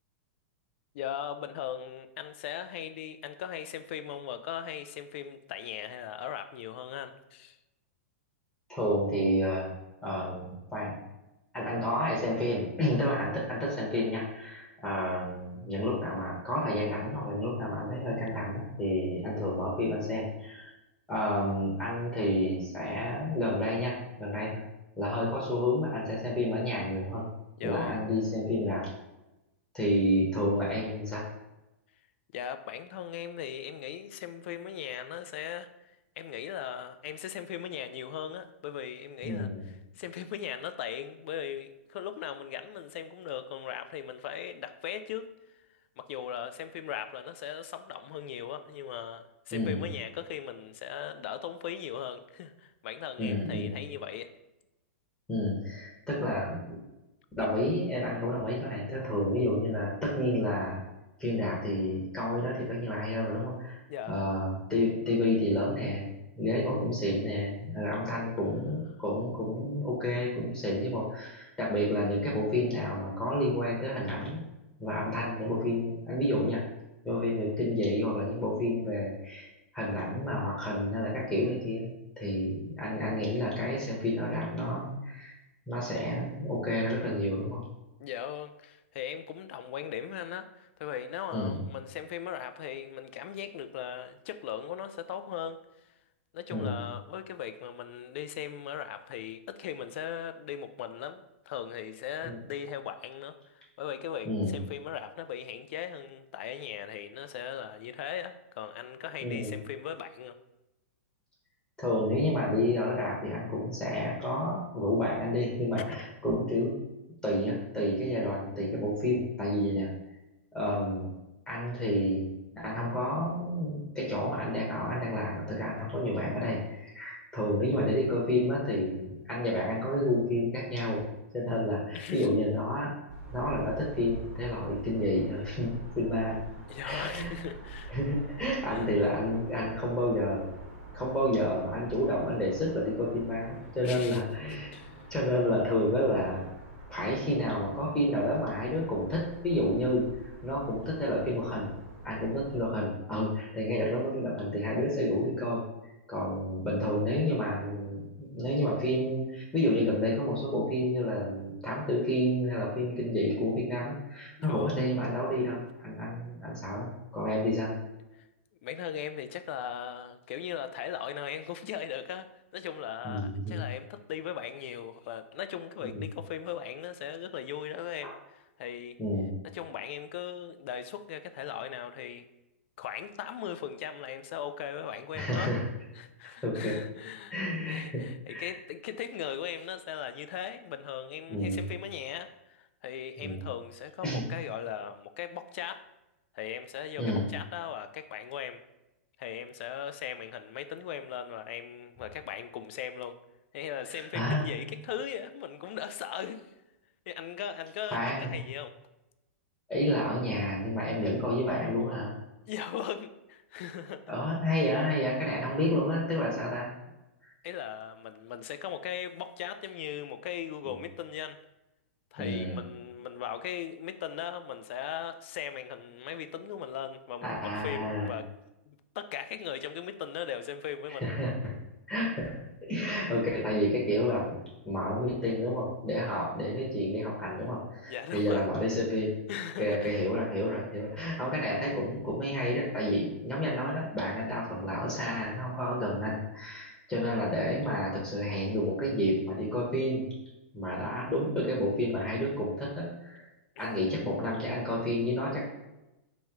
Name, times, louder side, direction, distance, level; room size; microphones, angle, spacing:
voice 1, 0.9-7.6 27.6-28.0 32.3-35.7 36.2-45.3 46.0-54.3 63.9-64.1 88.0-95.6 96.3-110.4 115.8-116.0 131.9-132.3 136.7-138.0 138.7-138.9 143.8-144.2 144.7-145.1 164.4-164.7 168.1-168.3 168.6-179.0 179.5-182.3 182.8-185.5 185.9-195.8 196.3-198.6 199.2-203.2 203.5-206.4 207.1-208.7 212.5-214.0 217.4-221.4 222.1-228.3 228.7-231.1 237.9-238.4 239.3-240.0 253.6-253.7, left 10 dB, 55° left, 0.3 m, -39 dB
voice 2, 8.7-9.7 10.0-10.9 11.5-20.7 21.1-24.6 25.0-27.3 27.6-28.9 29.7-31.3 39.2-39.6 49.5-49.8 53.2-53.8 55.3-56.8 57.4-60.8 61.2-63.8 64.1-66.1 66.4-74.4 74.8-76.6 77.0-79.5 79.7-85.3 85.7-87.6 91.3-91.6 96.5-96.8 102.2-102.4 104.2-104.5 109.2-109.5 111.8-116.7 117.2-119.9 120.5-121.1 121.5-132.9 133.3-136.4 136.8-137.3 137.9-140.5 140.9-144.7 145.1-146.4 146.9-150.0 150.4-151.7 152.0-155.6 156.1-167.7 173.0-173.6 175.8-176.0 178.0-178.1 179.0-179.3 185.1-185.6 186.4-186.7 187.3-188.0 188.3-188.5 191.3-191.6 193.2-193.4 194.0-194.2 197.0-197.2 203.9-204.4 207.9-208.3 209.7-212.1 214.1-216.7 220.6-220.7 222.2-222.6 227.2-228.1 231.0-231.5 231.9-234.4 234.6-239.1 239.6-250.0 250.5-253.3 253.6-255.4, left 1 dB, 10° left, 1.0 m, -30 dB
sound 1, 133.1-152.7, right 3 dB, 70° right, 1.3 m, -46 dB
3.0 x 3.0 x 3.6 m
hypercardioid pair, 125°, 8 cm